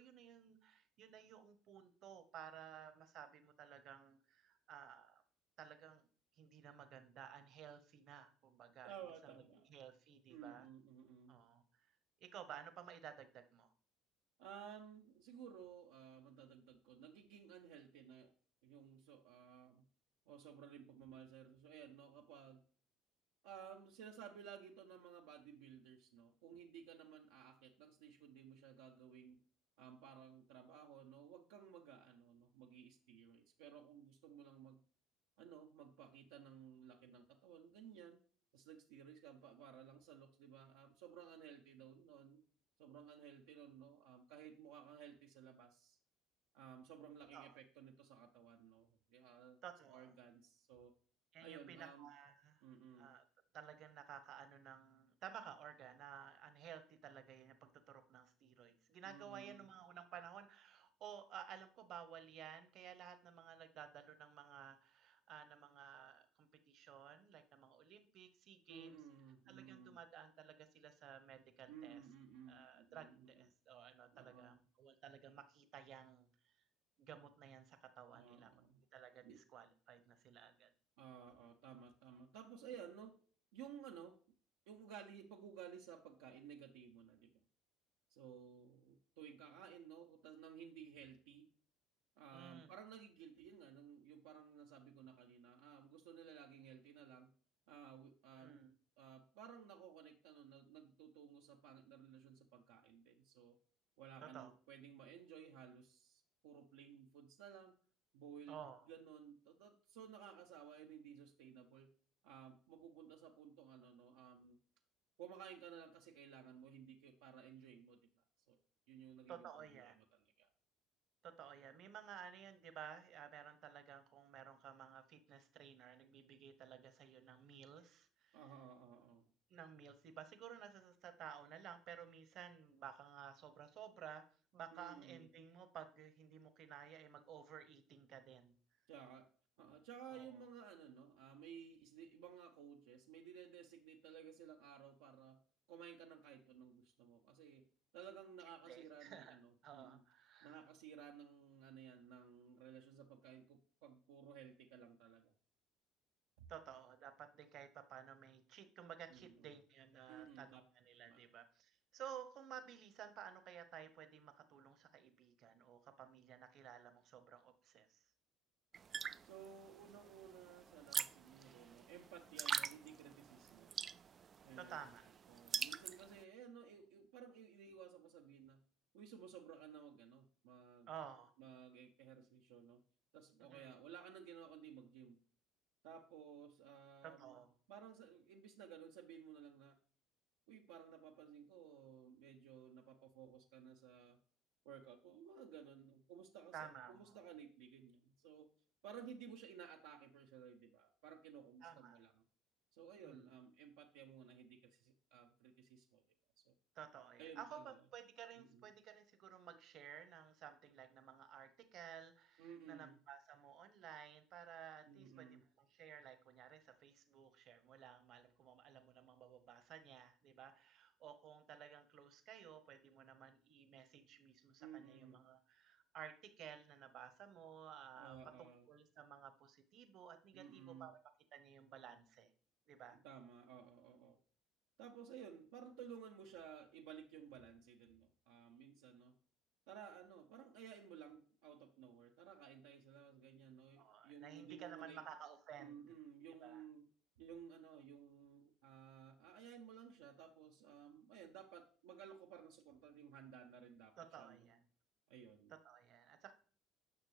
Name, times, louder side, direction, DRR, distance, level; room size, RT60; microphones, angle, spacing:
voice 1, 0.0-5.2 5.6-6.1 6.4-8.9 9.2-9.4 9.7-10.7 11.3-11.6 12.2-13.7 47.3-47.6 49.6-50.1 51.3-52.7 53.0-53.2 53.5-69.0 69.5-72.0 72.5-73.1 73.4-76.5 77.0-78.5 78.9-80.7 92.3-92.7 98.3-98.7 104.2-104.5 108.5-108.8 119.3-120.0 121.2-128.4 129.5-134.3 134.5-138.6 140.1-140.4 148.7-150.6 156.5-168.1 174.6-175.0 180.9-181.3 183.5-183.7 187.0-187.5 196.5-197.2 201.6-202.0 203.0-203.3 206.7-232.3 232.7-233.0 243.8-245.8 246.4-246.6 254.0-254.6 255.5-256.3, right 9 dB, 60° right, 11 dB, 1.0 m, -55 dB
voice 2, 8.8-9.7 10.3-11.4 14.4-18.3 18.6-19.9 20.3-22.6 23.4-29.4 29.8-34.8 35.4-38.2 38.5-42.4 42.8-46.0 46.5-49.6 49.9-50.9 51.4-52.1 52.6-53.1 59.0-59.6 68.7-70.0 71.7-73.5 74.1-74.5 78.1-78.8 79.2-79.4 81.0-83.2 83.5-84.2 84.7-87.4 88.1-91.5 92.2-97.3 97.7-103.6 104.0-107.7 108.1-108.6 108.9-111.9 112.2-114.6 115.2-118.1 118.5-118.6 118.9-119.5 119.7-120.5 128.3-129.3 134.7-135.3 138.9-139.3 139.6-145.4 145.7-147.6 147.9-150.0 150.4-155.3 156.4-156.5 159.1-159.5 160.1-160.6 161.1-161.2 169.2-173.7 174.4-174.8 175.3-178.6 178.9-180.9 181.4-182.8 183.1-185.2 185.8-187.3 187.7-189.8 190.5-194.2 194.6-198.5 198.8-202.1 202.7-206.0 206.4-206.5 207.2-207.7 208.4-208.7 212.4-213.0 214.9-215.4 224.6-225.2 227.9-228.7 230.3-230.9 232.9-234.2 234.8-239.1 239.7-245.0 245.6-246.9 247.2-254.5 255.1-255.5, right 8 dB, 85° right, 1 dB, 0.7 m, -57 dB
sound 1, 168.7-176.2, right 7 dB, 45° right, 0.3 m, -44 dB
9.4 x 6.0 x 3.2 m, 0.42 s
hypercardioid pair, 70°, 0 cm